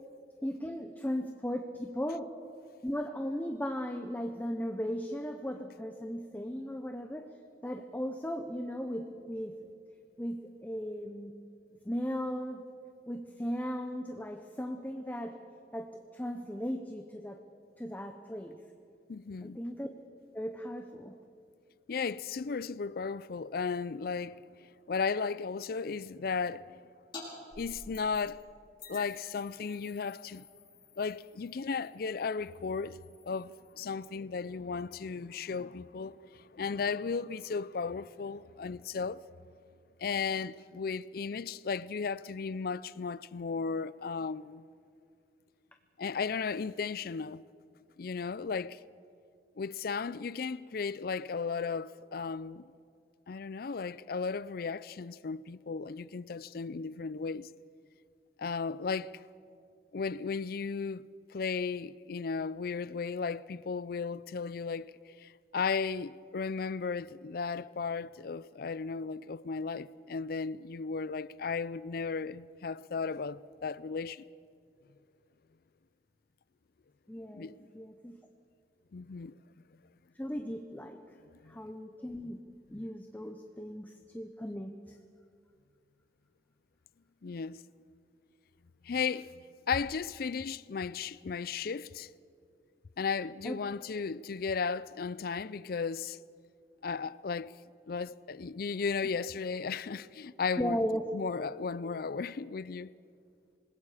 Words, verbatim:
you can transport people not only by like the narration of what the person is saying or whatever, but also you know with with with um, smell, with sound, like something that that translates you to that to that place. I Hmm. think that's very powerful. Yeah, it's super super powerful, and like what I like also is that it's not like something you have to, like you cannot get a record of something that you want to show people, and that will be so powerful on itself. And with image, like you have to be much much more um I I don't know, intentional, you know, like with sound you can create like a lot of um I don't know, like a lot of reactions from people. You can touch them in different ways. Uh, like when when you play in a weird way, like people will tell you like, I remembered that part of, I don't know, like of my life, and then you were like, I would never have thought about that relation. Yes, Be- yes, it's really deep, like how you can use those things to connect. yes. Hey, I just finished my sh- my shift, and I do Okay. want to to get out on time because I I- like last you, you know yesterday I Yeah, worked yes. more one more hour with you.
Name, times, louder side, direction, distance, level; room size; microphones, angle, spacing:
voice 1, 0.4-2.3 2.8-7.3 7.6-9.5 10.2-11.3 11.8-12.7 13.1-15.4 15.7-17.4 17.8-18.6 19.4-19.9 20.3-21.1 77.1-78.2 80.2-81.0 81.5-82.4 82.7-84.7 93.4-93.5 100.6-101.0, equal, 10° left, 0.8 m, -36 dB
voice 2, 19.1-19.6 21.9-26.8 27.6-28.4 28.9-30.4 31.0-39.2 40.0-44.6 46.0-47.4 48.0-48.8 49.6-52.7 53.3-57.5 58.4-59.2 59.9-61.0 61.3-74.3 77.3-77.6 78.9-79.4 81.4-81.7 82.7-82.8 87.2-87.6 88.8-92.1 93.0-96.2 96.8-97.5 97.9-100.8 101.1-102.9, left 5 dB, 55° left, 0.4 m, -35 dB
sound 1, 27.1-27.3 27.5-28.4 28.8-33.9, left 5 dB, 30° left, 5.3 m, -51 dB
26.5 x 20.5 x 5.0 m
head